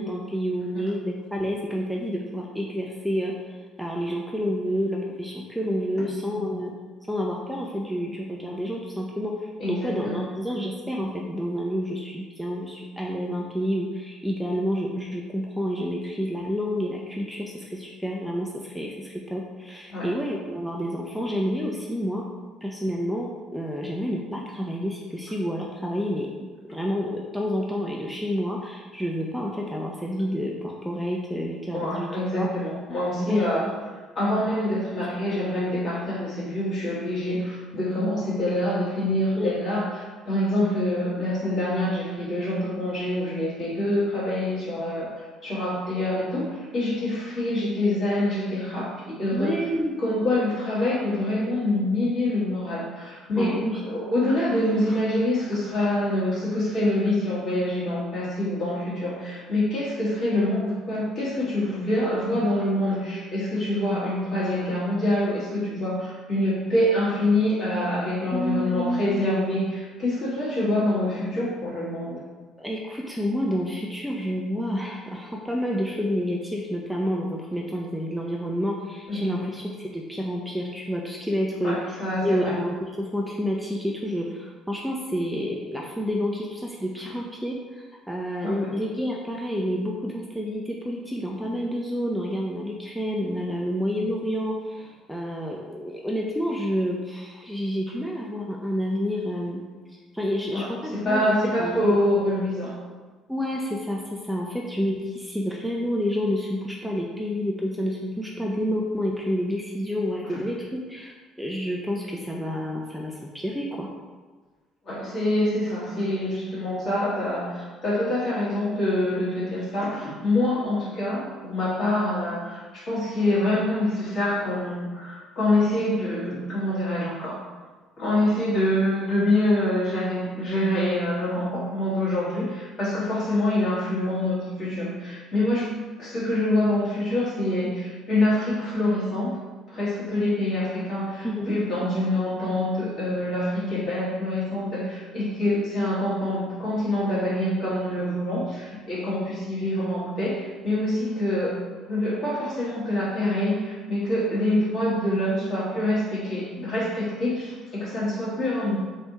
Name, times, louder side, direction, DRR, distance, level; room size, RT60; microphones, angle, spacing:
voice 1, 0.0-3.3 3.8-6.7 7.1-22.2 22.6-26.3 26.7-32.5 33.2-33.7 39.4-39.5 49.3-49.9 53.4-53.8 68.3-69.3 72.6-99.6 100.1-102.0 103.3-113.9 141.2-141.5, equal, ahead, -2 dB, 0.4 m, -29 dB
voice 2, 9.6-10.3 19.9-20.2 31.7-33.7 34.1-49.6 50.0-53.5 53.8-72.2 79.1-79.4 81.6-82.5 88.4-88.7 100.5-102.8 110.3-110.4 114.8-127.4 128.0-135.7 136.0-139.4 139.7-151.6 151.9-158.7, left 1 dB, 45° left, -7 dB, 1.5 m, -26 dB
3.3 x 2.6 x 2.9 m, 1.4 s
figure-of-eight pair, 50°, 0 cm